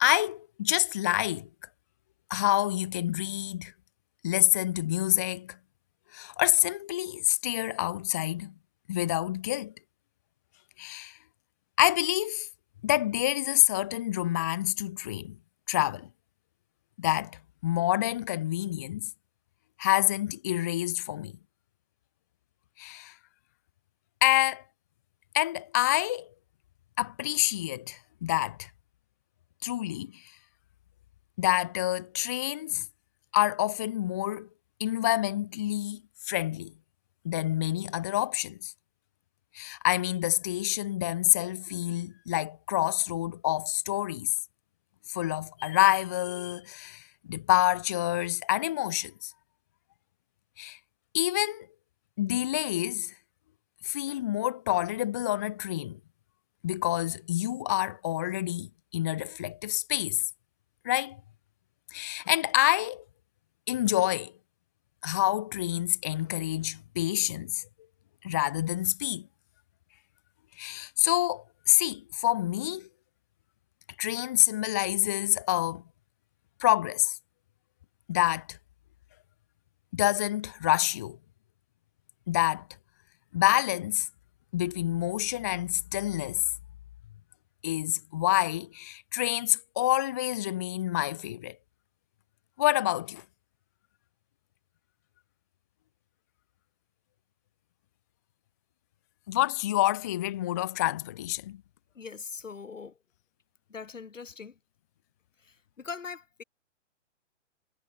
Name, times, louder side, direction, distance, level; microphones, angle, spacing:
voice 1, 0.0-1.5 2.3-3.7 4.2-5.6 6.1-8.5 8.9-9.7 10.8-11.2 11.8-12.5 12.8-15.4 15.7-16.1 17.0-19.1 19.8-21.3 22.8-23.2 24.2-24.6 25.3-26.3 27.0-28.7 29.6-30.3 31.4-32.9 33.3-34.5 34.8-36.7 37.2-38.7 39.5-44.3 45.1-49.3 50.6-50.8 51.1-51.7 52.2-53.1 53.8-56.0 56.6-60.2 60.8-61.2 61.9-63.0 63.7-64.3 65.0-67.6 68.2-69.3 70.6-72.9 74.0-75.8 76.6-77.2 78.1-78.6 79.9-81.2 82.3-82.7 83.3-84.1 84.5-86.4 87.6-91.6 92.6-93.2 99.3-101.6, left 16 dB, 15° left, 0.3 m, -27 dB
voice 2, 102.0-103.0 103.7-104.6 105.4-106.4, left 5 dB, 85° left, 5.2 m, -41 dB
hypercardioid pair, 130°, 37 cm